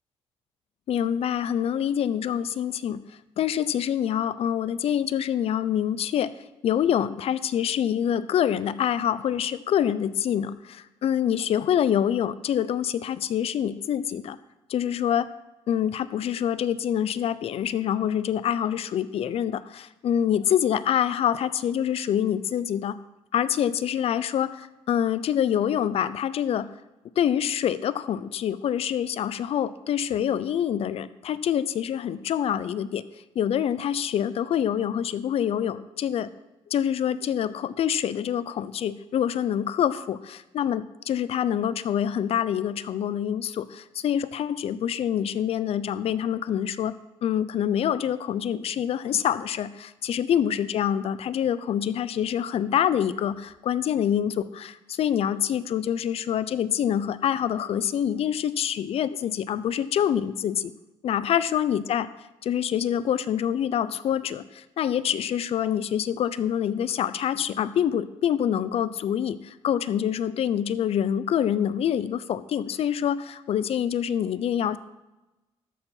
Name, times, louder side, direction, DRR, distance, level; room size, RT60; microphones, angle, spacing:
voice 1, 0.9-6.3 6.6-14.4 14.7-15.3 15.7-23.0 23.3-26.7 27.2-33.0 33.4-36.3 36.7-46.9 47.2-60.7 61.0-62.1 62.4-74.8, left 9 dB, 60° left, 15 dB, 0.5 m, -26 dB
13.5 x 4.5 x 5.5 m, 1.0 s
cardioid pair, 100°, 11 cm